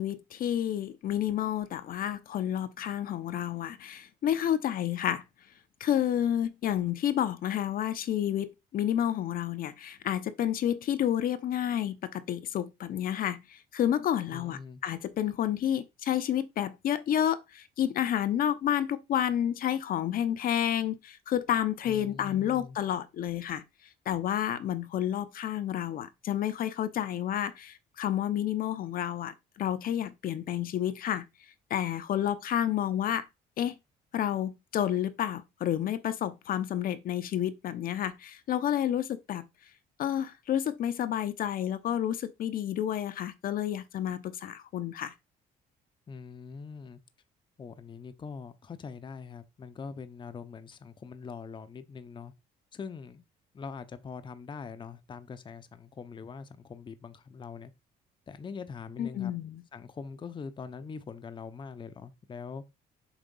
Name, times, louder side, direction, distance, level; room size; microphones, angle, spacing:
voice 1, 0.0-5.2 5.8-13.4 13.7-23.6 24.1-31.2 31.7-33.2 33.6-33.7 34.1-39.4 40.0-45.1 59.0-59.6, left 10 dB, 55° left, 0.9 m, -30 dB
voice 2, 14.3-14.8 21.9-22.8 46.1-47.0 47.6-52.3 52.7-53.2 53.5-57.7 58.3-59.3 59.7-62.6, left 5 dB, 30° left, 0.7 m, -43 dB
7.3 x 3.7 x 5.4 m
cardioid pair, 110°, 17 cm